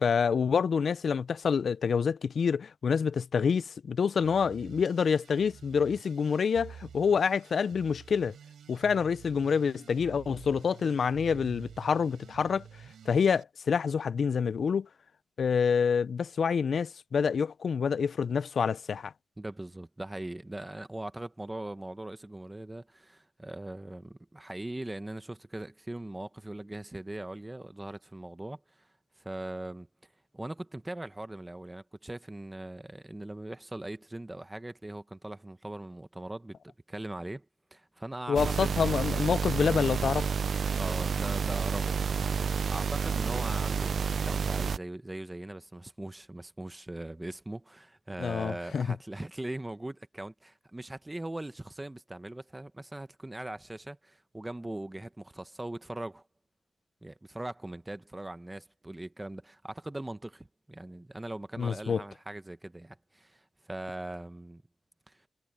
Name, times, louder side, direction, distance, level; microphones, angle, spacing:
voice 1, 0.0-8.4 8.7-12.6 13.1-14.9 15.4-19.1 38.3-40.3 48.2-48.9 61.6-62.0, left 6 dB, 60° left, 0.4 m, -27 dB
sound 1, 4.2-13.4, right 8 dB, 80° right, 7.0 m, -49 dB
voice 2, 19.4-28.9 29.2-29.9 30.3-37.5 37.7-38.7 40.8-42.3 42.7-56.2 57.0-64.6 65.1-65.2, right 1 dB, 15° right, 0.9 m, -40 dB
sound 2, 38.4-44.8, right 6 dB, 55° right, 0.3 m, -30 dB
wide cardioid pair, 110°, 0 cm